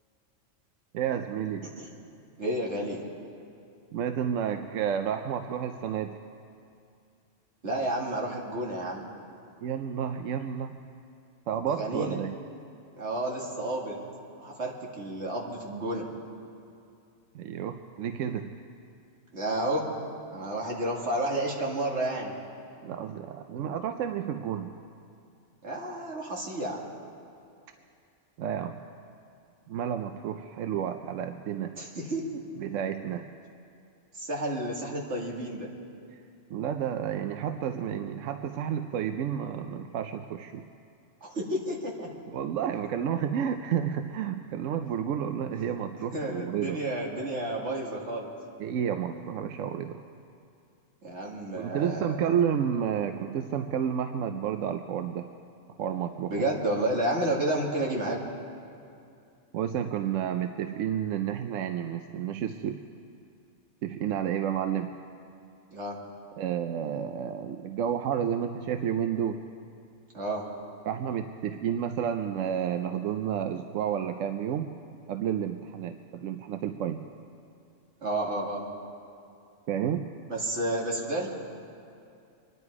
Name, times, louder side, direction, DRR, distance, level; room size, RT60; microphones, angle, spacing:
voice 1, 0.9-1.7 3.9-6.2 9.6-10.8 11.5-12.4 17.3-18.5 22.8-24.7 28.4-28.8 29.7-31.9 32.6-33.3 36.1-36.2 36.5-40.6 42.3-46.8 48.6-50.0 51.6-55.3 55.8-56.4 59.5-62.8 63.8-64.9 66.4-69.4 70.9-74.8 75.1-77.1 79.7-80.1, right 9 dB, 90° right, 7 dB, 1.0 m, -31 dB
voice 2, 2.4-3.0 7.6-9.0 11.8-12.2 13.0-14.0 14.4-16.1 19.3-19.9 20.3-22.3 25.6-26.8 31.7-32.4 34.1-35.7 41.2-42.1 46.1-48.3 51.0-52.3 56.3-58.2 65.7-66.0 70.1-70.4 78.0-78.7 80.3-81.3, right 1 dB, 65° right, -2 dB, 2.3 m, -31 dB
25.0 x 11.0 x 4.8 m, 2.5 s
omnidirectional pair, 1.3 m